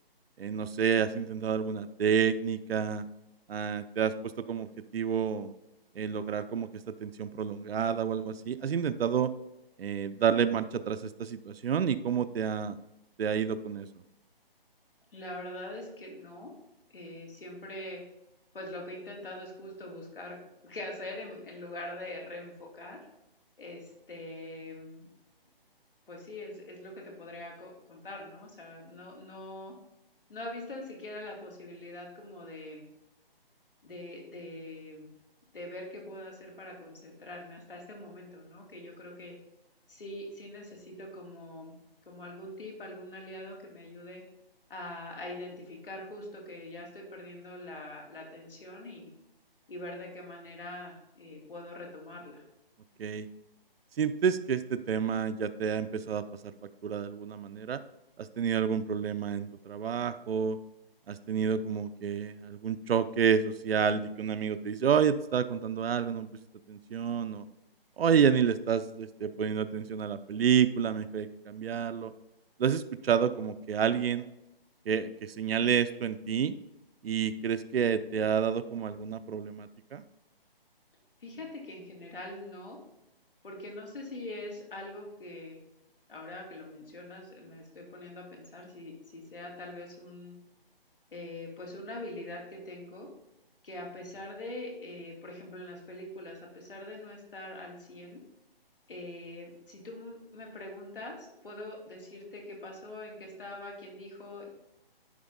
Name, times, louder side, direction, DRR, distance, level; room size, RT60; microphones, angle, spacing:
voice 1, 0.4-3.0 3.5-4.7 4.9-5.5 6.0-6.7 7.0-9.3 9.8-12.8 13.2-13.9 53.0-53.3 54.0-56.2 56.8-57.8 58.2-60.6 61.1-66.3 66.7-67.4 68.0-72.1 72.6-74.2 74.9-76.5 77.0-80.0, right 7 dB, 75° right, 11 dB, 0.5 m, -29 dB
voice 2, 15.1-16.5 16.9-18.0 18.5-20.4 20.6-23.0 23.6-25.1 26.1-29.7 30.3-32.8 33.8-35.1 35.5-39.4 39.9-41.7 42.1-44.2 44.7-49.1 49.7-52.4 81.2-82.8 83.4-85.6 86.1-90.4 91.1-93.1 93.6-98.2 98.9-104.5, left 1 dB, 65° left, -1 dB, 2.4 m, -43 dB
11.0 x 3.7 x 3.8 m, 0.90 s
hypercardioid pair, 180°, 30 cm